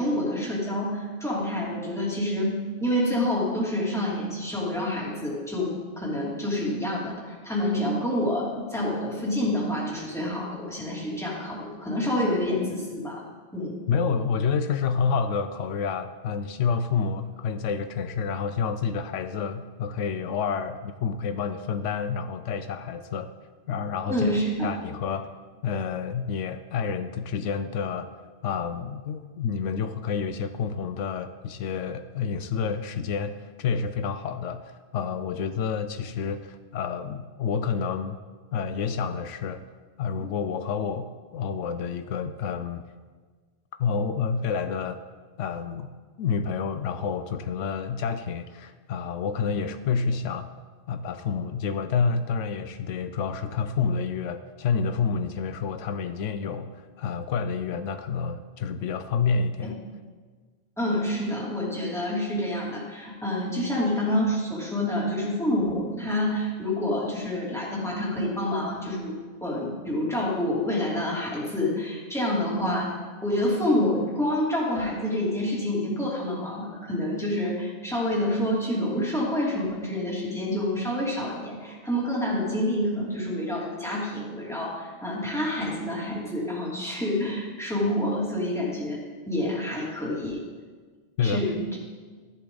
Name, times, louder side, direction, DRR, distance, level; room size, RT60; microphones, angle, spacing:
voice 1, 0.0-13.2 13.5-13.8 24.1-24.7 59.6-59.7 60.8-69.1 69.4-72.9 73.2-89.0 89.3-90.4 91.2-91.8, left 1 dB, ahead, -5 dB, 3.0 m, -27 dB
voice 2, 13.9-23.3 23.7-24.3 24.6-25.3 25.6-28.1 28.4-38.2 38.5-39.7 40.0-42.9 43.8-45.0 45.4-45.9 46.2-50.5 50.9-59.8 91.2-91.4, left 6 dB, 85° left, 10 dB, 1.0 m, -29 dB
14.0 x 11.0 x 4.0 m, 1.5 s
omnidirectional pair, 1.2 m